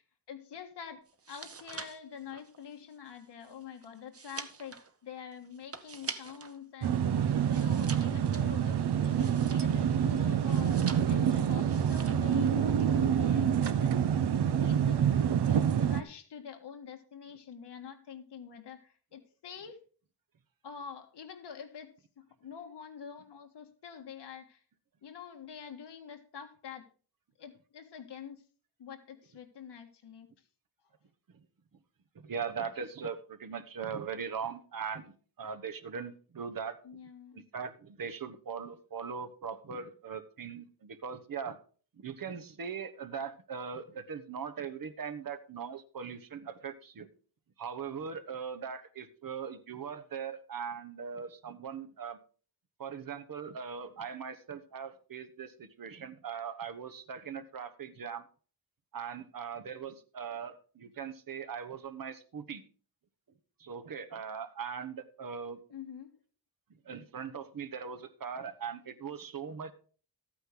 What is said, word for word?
It's just that out here the noise pollution are there. Oh my god, the traffic, they are making sounds and you know, even though we are in school hall and also the people just rush to their own destination. They are not thinking whether it's safe, or even though if it's no horn zone also, still they are, you know, they are doing the stuff that it is against what it's written actually. Yeah, that is uh, pretty much uh, very wrong, and uh, they shouldn't do that. Yeah. In fact, they should follow follow proper uh, thing, because yeah, you can say that uh, it is not every time that noise pollution affects you. However, uh, that if uh, you are there and uh, someone, uh, for example, uh, I myself have faced this situation. Uh, I was stuck in a traffic jam, and uh, there was, uh, you can say, I was on my scooty. So okay, uh, and uh, Mm-hmm. in front of me there was a car, and it was so much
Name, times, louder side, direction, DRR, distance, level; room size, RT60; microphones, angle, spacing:
voice 1, 0.3-1.0 1.3-13.9 14.5-19.8 20.6-21.9 22.2-24.6 25.0-26.8 27.4-28.4 28.8-30.3 36.8-37.4 65.7-66.1, left 7 dB, 85° left, 5 dB, 1.7 m, -46 dB
sound 1, 1.1-6.6 6.9-9.9 10.4-11.3 11.6-12.3 12.6-13.0, right 5 dB, 35° right, 1.0 m, -45 dB
sound 2, 6.8-16.0, right 8 dB, 75° right, 0.8 m, -27 dB
voice 2, 32.1-36.8 37.3-41.6 41.9-47.1 47.6-52.2 52.8-58.3 58.9-62.6 63.6-65.6 66.8-69.7, right 6 dB, 55° right, 8 dB, 1.2 m, -40 dB
13.0 x 9.0 x 3.8 m, 0.40 s
wide cardioid pair, 95°, 40 cm